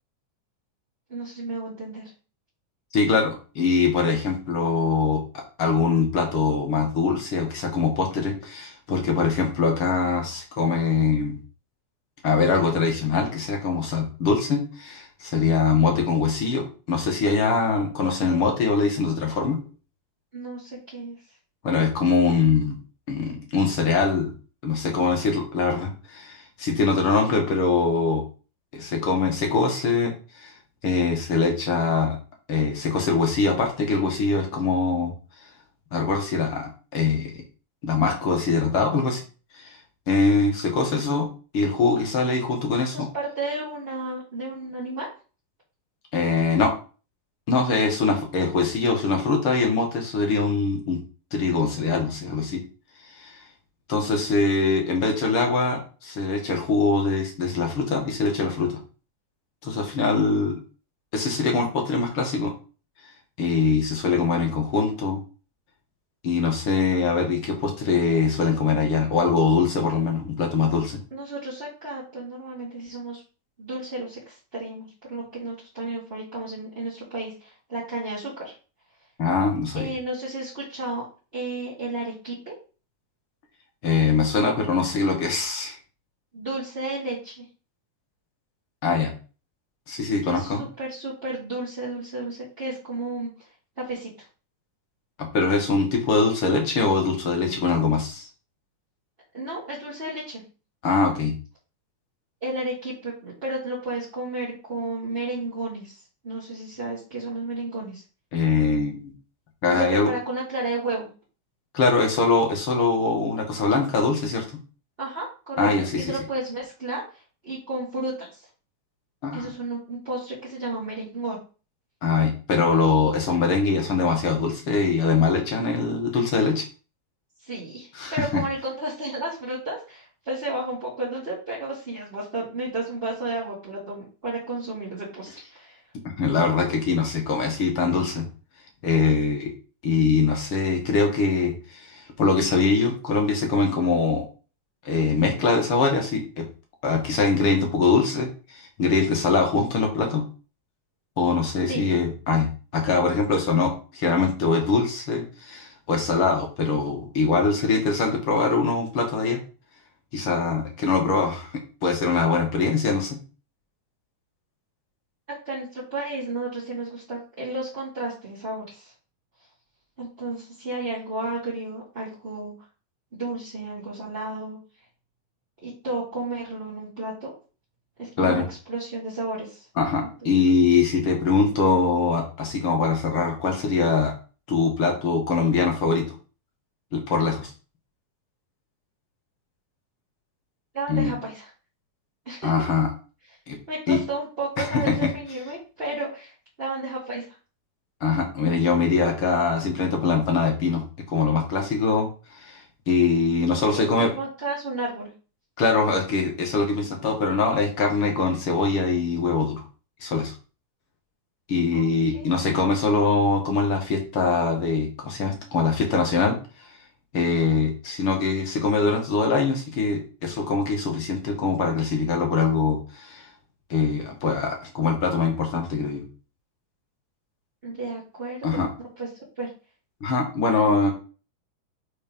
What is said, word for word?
No sé si me hago entender. Sí, claro. Y por ejemplo, a- algún plato más dulce o quizás como postre, porque por ejemplo acá se come, a ver, algo tradicional que sea como sa- dulce, sería mote con huesillo. No sé si allá conocen el mote o le dicen de otra forma. No sé qué es. Bueno, es como un, un cereal, no sé cómo decirlo, la verdad. Sí tiene otro nombre, pero se come, se cose, eh, se le echa, eh, se cose el huesillo aparte, que el huesillo es como, no recuerdo si era eh, damasco deshidratado o algo así. Eh, se cose eso y el jugo que sale ahí junto con ¿No es eso, parte de una, de un animal? eh, no, no, es una, el huesillo es una fruta y el mote sería un, un trigo, un cereal, no sé, algo así. Entonces, eh, en vez de echarle agua, se le echa el jugo de, de la fruta y se le echa la fruta. Entonces, al final, ese sería como el postre más clásico. Y se suele comer en conjunto. Y no sé, a ver, ¿y qué postre suelen comer allá? O algo dulce, por lo menos, un plato más dulce. Nosotros acá, pues normalmente sí somos dulceros extremos, por lo que nosotros también fabricamos en, en nuestro país la caña de azúcar. Ah, no Eh, sabía. no sé si has escuchado eh, el arequipe, Eh, me suena, pero no sé lo que es. dulce de leche. Ah, ya. Sí, sí, Es conozco. súper, súper dulce, dulce, dulce, que es como un cafecito. Ah, pero ¿es un tipo de dulce de leche o dulce de leche con algo más? No, es dulce de leche. Ah, ok. El arequipe, pero lo puedes comer con merengones. No sé si sabes qué son los merengones. Eh, Y acá se hay algo- prepara con la clara de huevo. Claro, es solo, es solo una cosa blanca, dulce, ¿cierto? Ajá, Ah, ya, correcto. sí, Y sí, se lo sí. puedes mezclar y con frutas. Eso Ah, es un, un postre que se llama merengón. ay, pero lo, esos merengues ya son demasiado dulces y además le echan el dulce de leche. Sí, pero como en el contraste de las frutas, pues se baja un poco el dulce, pero sí es bastante. Necesitas un vaso de agua para, tom- para consumir ese postre. La verdad que aquí no se come así tan dulce. Eh, y no sé, creo que, por lo que sabía yo, Colombia se comen como eh, mezcla de sabores, así. Eh, ah, quizás ingredientes un poco dulces, ingredientes salados juntos en los platos. O no sé si... Sí, eh, ay, acá, por ejemplo, eso no. Generalmente o es dulce o es salado, pero igual sería interesante probar unos platos de allá. Quizá que no lo he probado. Puede ser una buena experiencia, no sé. acá en nuestro país nosotros sí nos gustan eh, los contrastes de sabores. Entonces, si hay algo agrio, algo dulce, algo salado, y todo comerlo en un plato, es como una Claro. explosión de sabores. Ajá. Entonces, Y si te pregunto, a- así como para cerrar, ¿cuál sería tu plato colombiano favorito? L- Por lejos. la bandeja Mm, paisa. ajá. Y, Me y- costó un poco, ¿sabes? Definirme, pero la bandeja paisa. ajá. Mire, yo me iría acá simplemente por la empanada de pino. Es como lo más clásico. Y no solo se El come, pino acá es un árbol. claro, es que eso es lo que piensan todos, pero no, es carne con cebolla y huevo duro. Y solo eso. Ok. Y, y no se come solo como en la fiesta de, ¿cómo se llama esto? Como la fiesta nacional, eh, sino que se come durante todo el año, así que eso como que es suficiente como para clasificarlo por algo, eh, pues, ah, como el plato más importante, creo yo. De acuerdo. Ajá, No, pues súper. ajá, bueno,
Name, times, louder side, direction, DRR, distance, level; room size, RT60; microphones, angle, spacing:
voice 1, 1.1-2.0 18.0-18.4 20.3-21.2 42.9-45.1 71.1-73.2 73.6-78.5 79.7-81.1 81.3-82.5 86.3-87.5 90.2-93.3 93.8-94.1 99.3-100.4 102.4-108.0 109.7-111.1 115.0-115.7 115.9-118.4 119.3-121.4 127.4-135.8 151.7-151.9 165.3-168.9 170.0-172.5 173.1-174.6 175.6-177.3 178.0-179.7 180.0-180.4 190.7-191.5 192.3-192.5 193.7-196.3 196.6-197.3 204.0-205.1 211.7-212.3 227.6-228.7 229.0-229.5, right 2 dB, 20° right, -9 dB, 1.7 m, -32 dB
voice 2, 2.9-11.4 12.2-19.6 21.6-22.8 23.1-24.3 24.6-28.2 28.7-30.5 30.8-32.2 32.5-35.1 35.9-37.4 37.8-39.2 39.5-39.8 40.1-41.3 41.5-43.1 46.1-46.7 47.5-51.0 51.3-52.6 53.2-53.3 53.9-58.8 59.6-60.6 61.1-62.5 63.4-65.2 66.2-71.0 79.2-79.9 83.8-85.8 88.8-89.1 89.9-90.6 95.2-98.3 100.8-101.3 108.3-109.1 109.6-110.1 111.7-114.6 115.6-116.2 119.2-119.5 122.0-126.6 127.9-128.4 136.0-138.2 138.8-139.5 139.8-144.2 144.9-146.5 146.8-150.2 151.2-159.4 160.1-163.2 178.2-178.5 179.8-184.1 184.5-186.0 186.9-187.5 190.9-191.1 192.4-192.9 193.5-193.6 193.9-194.0 194.6-195.1 198.0-200.8 201.1-202.1 202.4-204.1 205.6-209.6 210.0-210.3 211.5-216.4 217.1-223.3 223.7-226.0 228.4-228.7 230.0-230.9, left 4 dB, 50° left, 1 dB, 2.1 m, -23 dB
5.7 x 4.3 x 5.3 m, 0.36 s
omnidirectional pair, 3.9 m